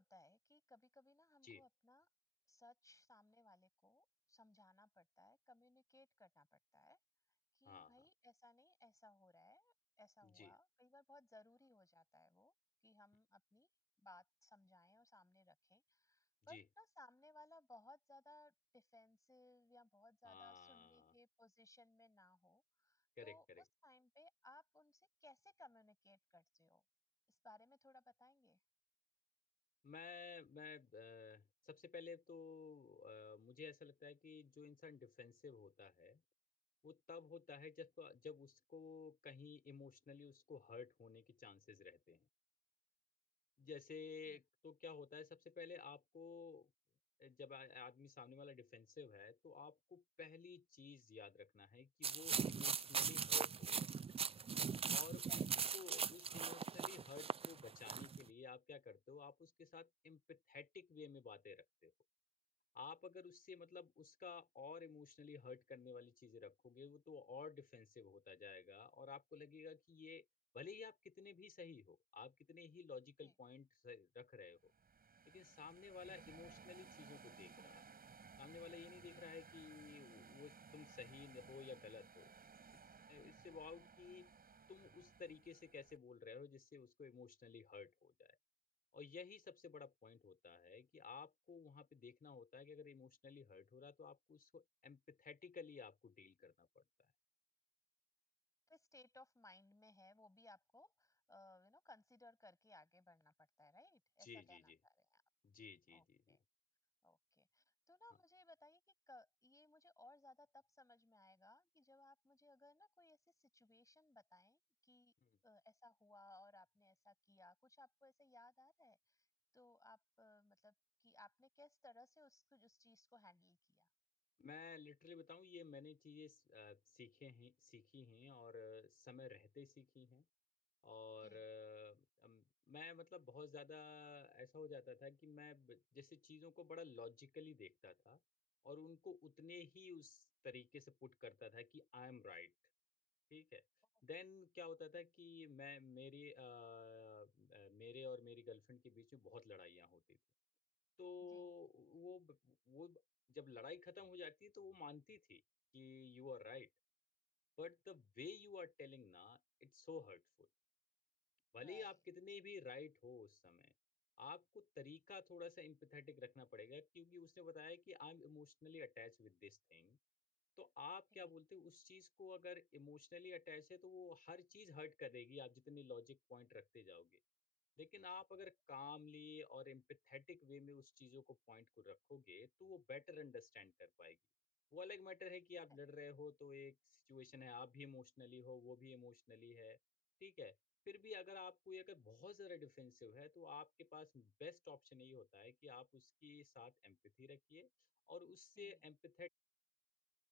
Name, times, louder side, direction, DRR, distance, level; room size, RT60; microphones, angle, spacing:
voice 1, 0.0-2.1 2.5-7.0 7.5-12.5 12.8-13.7 14.0-26.8 27.3-28.6 44.3-44.4 55.3-55.5 73.2-73.3 79.1-79.3 98.7-105.2 105.9-106.4 107.0-108.8 109.1-115.1 115.4-119.3 119.5-120.7 121.0-123.9 131.2-131.4 151.3-151.5 161.6-162.0 171.1-171.3 198.6-198.8, left 2 dB, 20° left, 7.5 m, -65 dB
voice 2, 10.2-10.6 16.5-16.6 20.2-21.1 23.2-23.6 29.8-36.2 36.8-42.3 43.6-46.7 47.2-54.1 54.9-55.5 55.7-61.9 62.7-70.2 70.5-74.7 75.3-77.9 78.4-82.3 82.7-82.8 83.1-84.3 84.7-88.4 88.9-97.1 104.2-104.8 105.4-106.4 115.2-115.3 124.4-130.3 130.8-138.2 138.6-142.5 143.3-143.6 144.0-150.2 151.0-153.0 153.3-155.4 155.7-156.7 157.6-160.5 161.5-163.7 164.2-170.0 170.6-177.2 177.8-184.2 184.7-189.8 190.2-190.6 190.9-197.7 198.1-199.3, left 5 dB, 60° left, 3.8 m, -55 dB
sound 1, 52.0-58.2, right 6 dB, 35° right, 0.3 m, -40 dB
sound 2, 74.6-86.0, right 5 dB, 65° right, 7.1 m, -61 dB
open air
wide cardioid pair, 110°, 16 cm